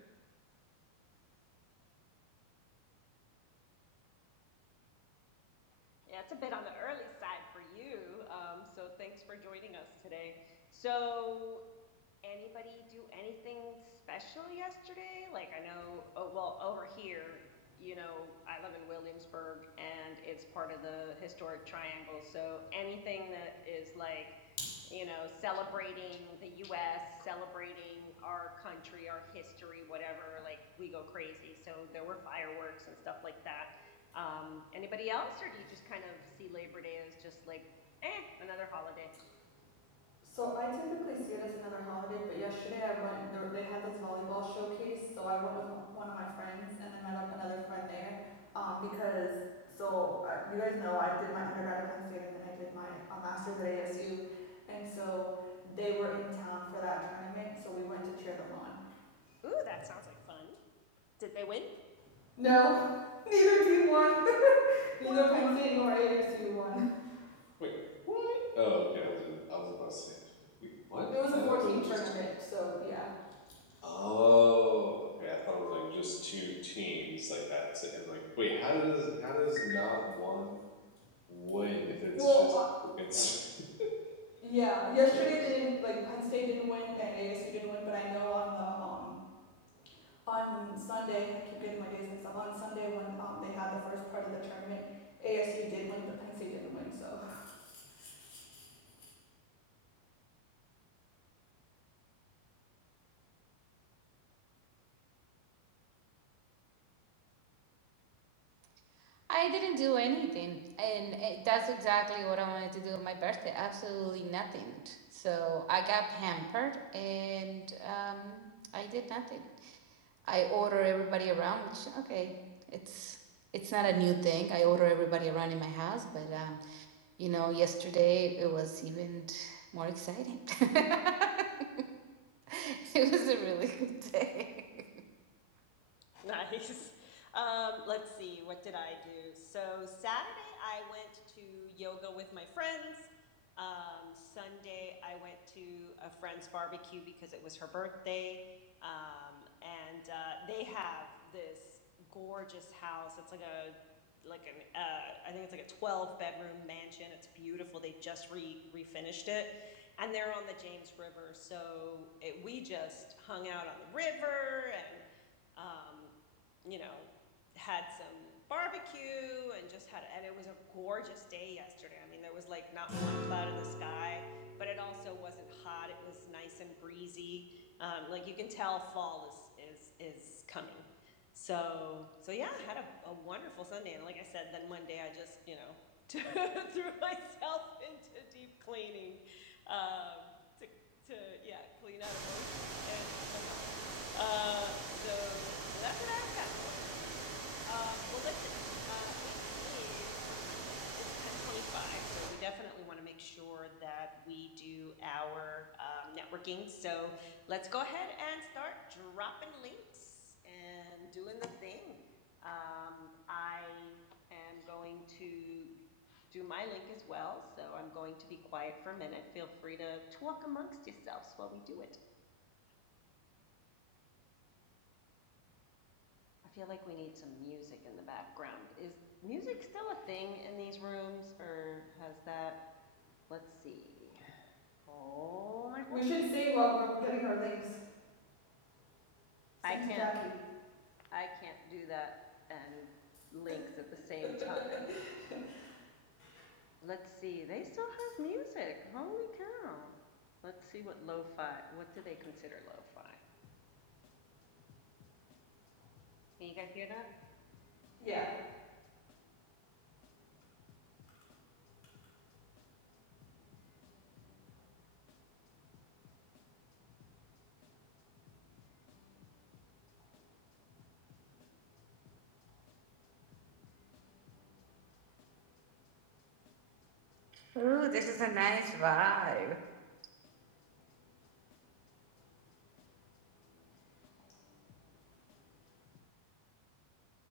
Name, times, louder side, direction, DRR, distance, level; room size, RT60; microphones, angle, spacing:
voice 1, 6.1-11.6 12.2-17.4 17.8-24.6 24.9-37.6 38.0-39.1 59.4-60.6 61.2-61.7 65.0-65.8 136.1-143.0 143.6-148.4 148.8-151.6 152.1-153.8 154.2-165.2 165.6-166.1 166.6-167.1 167.5-174.2 174.6-185.8 186.1-190.3 190.6-190.7 191.1-198.6 198.9-210.1 210.4-212.0 212.4-214.0 214.3-215.7 216.1-221.9 226.5-232.6 233.3-234.5 234.9-236.1 239.6-240.1 241.1-242.1 242.5-242.9 243.3-244.9 246.8-249.9 250.4-253.2 256.4-257.1 257.4-257.6 257.8-258.1 258.7-258.8 259.1-259.2 260.0-260.1 262.5-262.6 263.1-264.5 268.4-268.6 268.9-269.9 270.1-270.3 271.4-271.6 272.7-272.8 273.4-274.9 275.2-275.3 277.1-277.2 280.2-281.3 282.2-282.3 282.8-282.9 283.4-285.0 285.3-285.7, left 9 dB, 90° left, 9 dB, 2.7 m, -44 dB
voice 2, 40.3-49.3 49.8-58.8 62.4-63.0 63.3-67.3 71.1-73.1 82.2-82.7 84.4-89.2 90.3-94.8 95.2-97.5 98.0-98.7 235.9-237.8 239.7-240.3 244.4-244.6 244.9-245.8 246.2-246.5 258.0-258.3, left 1 dB, 65° left, -3 dB, 4.2 m, -34 dB
voice 3, 68.1-70.2 70.6-72.3 73.8-80.6 81.3-82.5 82.8-83.9 85.1-85.2, left 3 dB, 45° left, -1 dB, 1.9 m, -33 dB
voice 4, 109.3-119.7 120.3-122.3 122.7-123.2 123.5-126.9 127.2-131.9 132.5-134.5 134.8-134.9 277.6-279.6, right 10 dB, 85° right, 7 dB, 2.4 m, -33 dB
sound 1, 172.9-177.5, left 2 dB, 25° left, 3.7 m, -45 dB
sound 2, 192.0-202.3, right 3 dB, 55° right, 1.4 m, -43 dB
7.7 x 6.4 x 7.9 m, 1.3 s
omnidirectional pair, 4.5 m